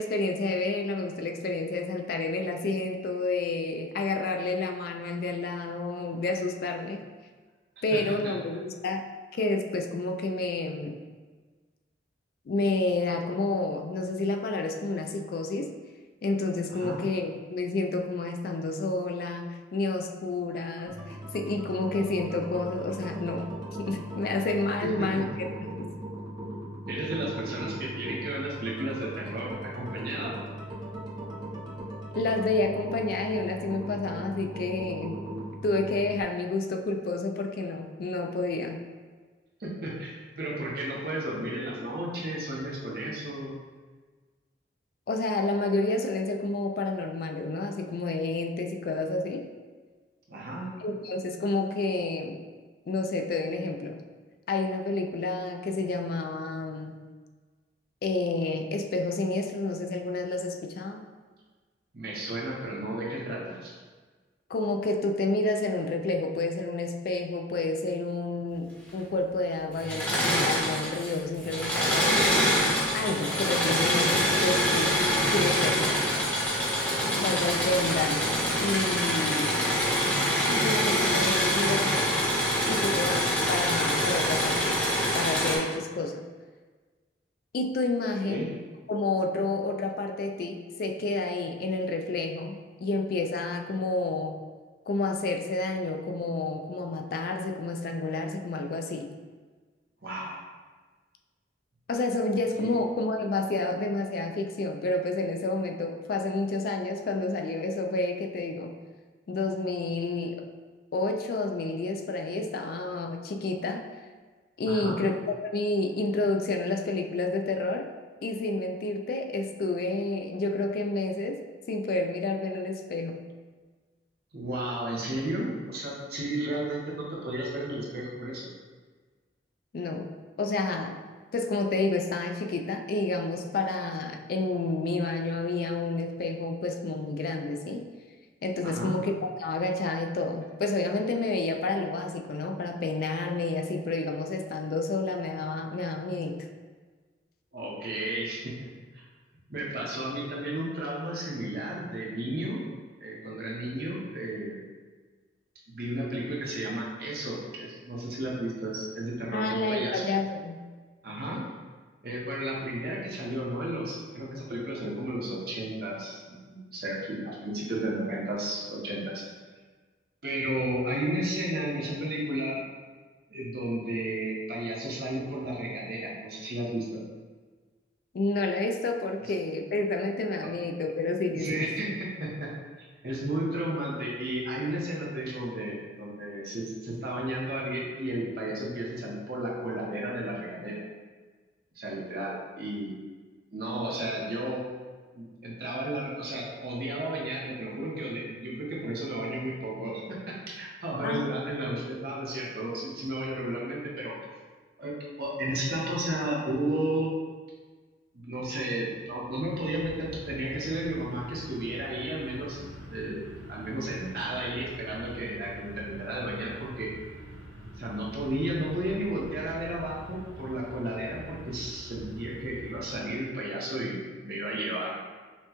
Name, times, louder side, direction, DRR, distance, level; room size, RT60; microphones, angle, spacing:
voice 1, 0.0-7.0 7.8-9.0 9.4-11.0 12.5-15.7 16.2-23.5 23.8-25.9 32.1-35.2 35.6-38.8 45.1-49.5 50.8-52.4 52.9-54.0 54.5-57.0 58.0-61.1 64.5-76.0 77.2-79.7 80.5-82.1 82.7-84.8 85.1-86.2 87.5-88.5 88.9-94.4 94.9-99.1 101.9-108.8 109.3-110.5 110.9-113.8 114.6-117.9 118.2-121.4 121.7-123.2 129.7-130.1 130.4-131.0 131.3-137.9 138.4-146.4 159.3-160.6 178.1-181.7 201.0-201.3, left 3 dB, 55° left, 4 dB, 0.3 m, -30 dB
voice 2, 7.9-8.3 16.7-17.0 24.8-25.2 26.9-30.3 39.6-43.6 50.3-50.7 61.9-63.7 76.8-77.1 88.2-88.5 100.0-100.4 102.6-102.7 114.6-115.0 124.3-128.5 138.6-138.9 147.5-148.5 148.9-149.0 149.5-152.6 153.0-154.6 155.7-160.1 161.0-161.4 162.0-169.2 170.2-172.6 173.3-177.0 179.2-179.3 181.2-182.5 182.8-190.8 191.7-192.9 193.5-194.6 195.1-200.2 200.6-204.2 204.8-207.1 208.1-216.9 217.8-225.0, right 1 dB, 55° right, -4 dB, 0.9 m, -33 dB
sound 1, 20.9-36.2, right 1 dB, 25° right, 0.6 m, -39 dB
Engine / Mechanisms, 69.8-71.1 71.4-85.6, equal, 10° left, 0.9 m, -25 dB
sound 2, 208.9-223.0, right 1 dB, 85° right, 1.1 m, -45 dB
5.8 x 2.2 x 2.9 m, 1.4 s
head